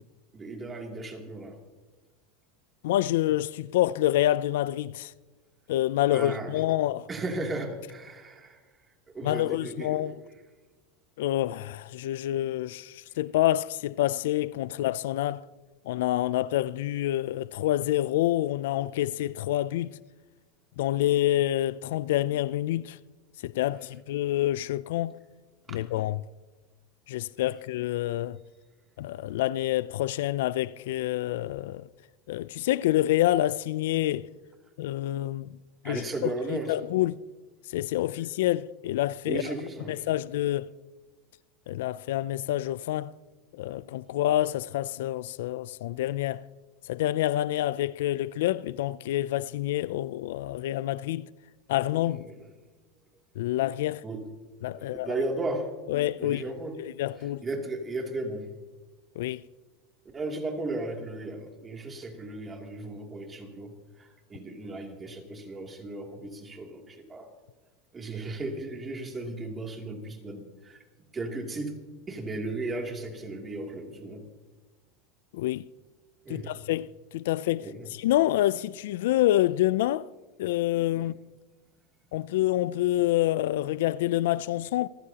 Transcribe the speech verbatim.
de iedereen de championnat. Moi, je supporte le Real de Madrid. Euh, Ah, malheureusement, ouais, malheureusement, euh, je, je, je sais pas ce qui s'est passé contre l'Arsenal. On a, on a perdu euh, trois zéro, on a encaissé trois buts dans les trente dernières minutes. C'était un petit peu choquant, mais bon, j'espère que euh, l'année prochaine avec... euh, euh, tu sais que le Real a signé euh, le joueur Alexander de Arnold. Liverpool, c'est c'est officiel. Il a Oui, fait j'ai vu ça. un message de, il a fait un message aux fans euh, comme quoi ça sera son, son- son dernière, sa dernière année avec euh, le club et donc il va signer au euh, Real Madrid. Arnold, l'arrière, Oui. la- euh, D'ailleurs, toi, ouais, de oui, de Liverpool, Liverpool, il est très, il est très bon. oui. Même j'ai pas de problème avec le Real. Mais je sais que le Real joue pour être champion. Et de, la Ligue des Champions, c'est leur, c'est leur compétition. Donc, je sais pas. J'ai j'ai juste envie que Barcelone puisse prendre quelques titres. Mais le Real, je sais que c'est le meilleur club du monde. Oui, tout à fait, tout à fait. Mhm. Sinon, euh, si tu veux, euh, demain, euh, on peut, on peut euh, regarder le match ensemble.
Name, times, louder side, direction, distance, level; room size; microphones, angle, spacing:
voice 1, 0.3-1.6 6.1-6.6 7.1-8.6 9.1-10.1 25.7-25.8 35.8-36.8 39.2-40.0 52.1-52.4 53.5-53.6 54.0-54.3 54.8-55.7 56.2-56.8 57.2-58.5 60.1-67.3 67.9-70.8 71.1-71.8 72.1-74.2 76.2-76.5 77.6-77.9, right 2 dB, 20° right, 2.8 m, -35 dB
voice 2, 2.8-5.1 5.7-7.1 9.2-10.2 11.2-15.4 15.9-20.0 20.8-23.0 23.4-25.2 25.7-26.2 27.1-28.4 29.0-31.9 32.3-34.3 34.8-35.6 35.8-37.2 37.7-39.5 39.9-40.7 41.7-43.1 43.5-46.4 46.9-51.3 51.7-52.3 53.4-54.0 54.6-55.1 55.9-56.4 56.8-57.4 59.2-59.4 75.3-75.7 76.3-80.1 80.4-81.2 82.1-84.9, left 14 dB, 80° left, 0.4 m, -27 dB
27.0 x 15.0 x 2.9 m
supercardioid pair, 135°, 0 cm